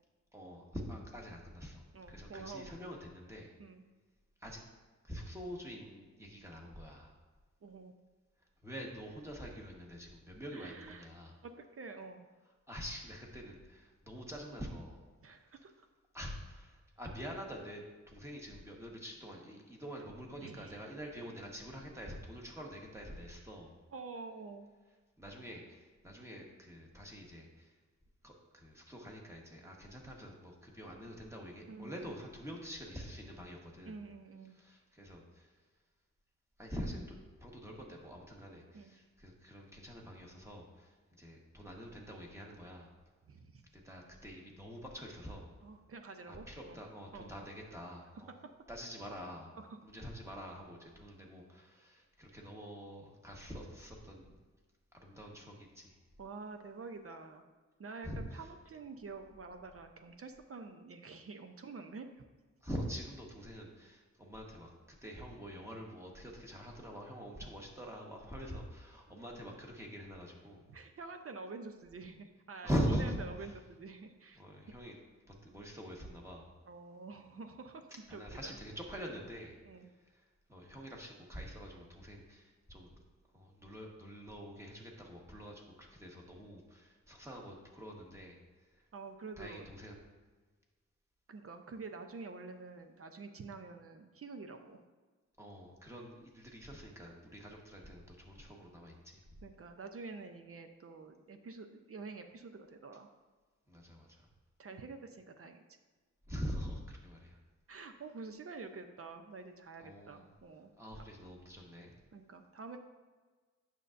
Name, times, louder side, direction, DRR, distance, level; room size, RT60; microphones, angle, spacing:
voice 1, 0.3-1.8 2.1-3.5 4.4-4.6 5.0-7.1 8.6-11.4 12.7-15.0 16.1-17.8 18.1-23.8 25.2-27.7 28.2-34.0 34.5-35.5 36.6-37.2 37.4-42.9 43.7-45.5 46.3-48.3 48.7-49.6 49.8-54.4 54.9-56.0 58.0-58.5 62.6-70.7 72.6-73.5 74.4-74.9 75.2-76.5 78.1-79.6 80.1-83.0 83.3-88.4 88.7-88.8 89.4-90.0 95.4-99.2 103.7-104.3 106.3-107.4 109.8-110.2 110.8-111.9, equal, 10° right, -1 dB, 1.2 m, -45 dB
voice 2, 1.9-2.7 3.6-3.8 7.6-7.9 10.5-11.1 11.4-12.3 15.2-15.7 20.4-20.8 23.9-24.7 31.7-32.2 33.9-34.6 38.7-38.9 43.3-43.6 45.6-46.8 47.1-47.4 49.6-49.8 56.2-57.4 57.8-62.2 67.4-67.5 70.7-74.4 76.7-78.6 79.6-79.9 88.9-89.7 91.3-94.8 99.4-103.1 104.6-105.6 107.7-111.0 112.1-112.8, right 4 dB, 50° right, 6 dB, 0.6 m, -48 dB
9.0 x 6.6 x 2.5 m, 1.4 s
wide cardioid pair, 115°, 29 cm